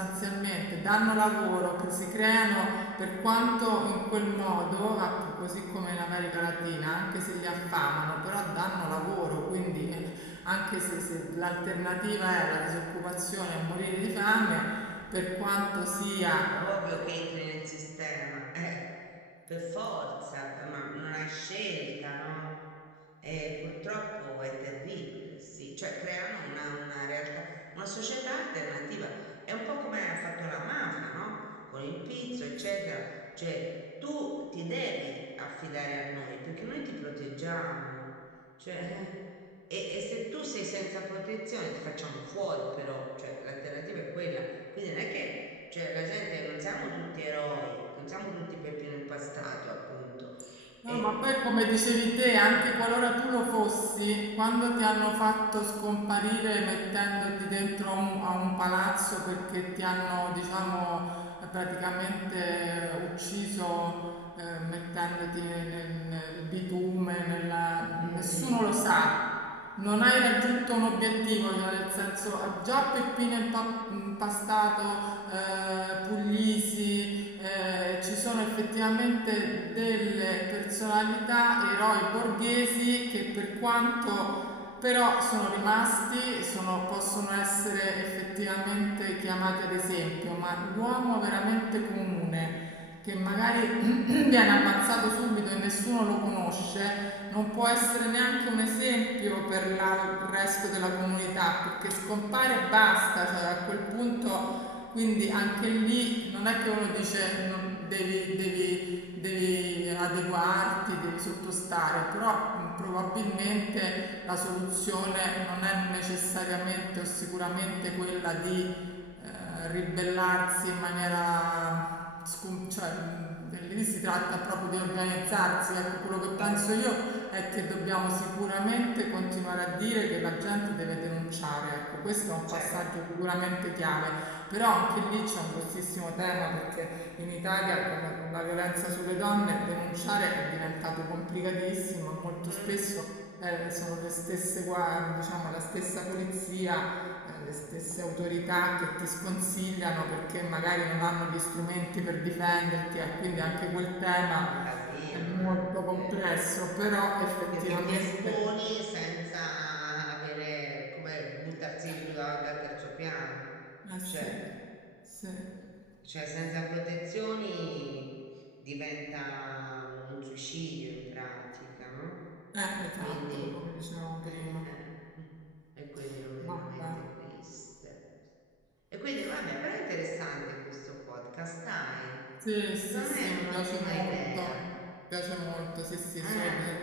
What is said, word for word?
sostanzialmente danno lavoro, che si creano, per quanto in quel modo, così come in America Latina, anche se li affamano, però danno lavoro, quindi anche se, se l'alternativa è la disoccupazione e morire di fame, per quanto sia... Ovvio che entri nel sistema, eh, per forza, ma non hai scelta, no? E purtroppo è terribile, sì, cioè creano una, una realtà, una società alternativa. È un po' come ha fatto la mafia, no? Con il pizzo, eccetera. Cioè, tu ti devi affidare a noi perché noi ti proteggiamo. Cioè, e, e se tu sei senza protezione ti facciamo fuori, però, cioè, l'alternativa è quella. Quindi non è che, cioè, la gente non siamo tutti eroi, non siamo tutti Peppino Impastato, appunto. No, ma E poi come dicevi te, anche qualora tu lo fossi, quando ti hanno fatto scomparire mettendoti dentro a un, a un palazzo perché ti hanno, diciamo, praticamente ucciso, eh, mettendoti nel, nel bitume, nella... nessuno lo sa, non hai raggiunto un obiettivo, cioè nel senso già Peppino Impa- Impastato, eh, Puglisi, eh, ci sono effettivamente delle personalità, eroi borghesi che per quanto però sono rimasti, sono- possono essere effettivamente chiamati ad esempio, ma l'uomo veramente comune che magari viene ammazzato subito e nessuno lo conosce, non può essere neanche un esempio per la- il resto della comunità, perché scompare e basta, cioè a quel punto, quindi anche lì non è che uno dice non- devi, devi- devi adeguarti, devi sottostare, però mh, probabilmente la soluzione non è necessariamente o sicuramente quella di eh, ribellarsi in maniera scom- cioè mh, lì si tratta proprio di organizzarsi. Ecco, quello che penso io è che dobbiamo sicuramente continuare a dire che la gente deve denunciare, ecco, questo è un certo. passaggio sicuramente chiave, però anche lì c'è un grossissimo tema perché in Italia con la violenza sulle donne denunciare è diventato complicatissimo, molto Mm. spesso eh, sono le stesse, gua- diciamo, la stessa polizia, eh, le stesse autorità che ti sconsigliano perché magari non hanno gli strumenti per difenderti e quindi anche quel tema è Capito, molto eh. complesso, però Perché ti effettivamente esponi senza avere come buttarsi giù da- dal terzo piano. eh Cioè, sì, sì. cioè senza protezioni diventa un suicidio in pratica, no? Eh, esatto, Quindi, come dicevamo prima. eh, e quindi non è Vabbè. veramente triste. E quindi, vabbè, però è interessante questo podcast, dai. Sì, sì, Secondo me sì, è mi piace un'ottima idea. molto, mi piace molto, sì, sì, Eh. sono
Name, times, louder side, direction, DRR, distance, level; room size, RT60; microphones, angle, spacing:
voice 1, 0.0-16.6 50.8-69.2 69.8-122.0 122.3-143.0 143.4-154.7 155.1-158.3 161.9-162.0 163.8-164.4 165.2-165.5 172.5-174.6 176.4-177.0 182.4-184.5 185.1-186.7, right 1 dB, 15° right, -2 dB, 1.6 m, -30 dB
voice 2, 16.5-18.8 19.5-22.6 23.2-27.5 27.7-31.4 31.7-33.7 34.0-38.1 38.6-39.2 39.7-45.4 45.7-51.1 52.5-52.6 57.2-57.3 68.0-68.6 69.9-70.0 106.9-107.0 126.4-126.5 132.5-132.7 137.6-137.9 142.4-142.8 153.3-153.5 154.5-155.6 155.9-156.2 157.5-163.5 164.0-164.4 165.5-165.6 166.0-168.1 168.4-172.2 173.0-173.6 174.2-174.9 175.2-175.3 175.8-178.0 178.9-182.2 182.9-184.6 186.2-186.7, right 2 dB, 60° right, -1 dB, 1.4 m, -37 dB
13.5 x 7.3 x 3.0 m, 2.2 s
cardioid pair, 90°, 30 cm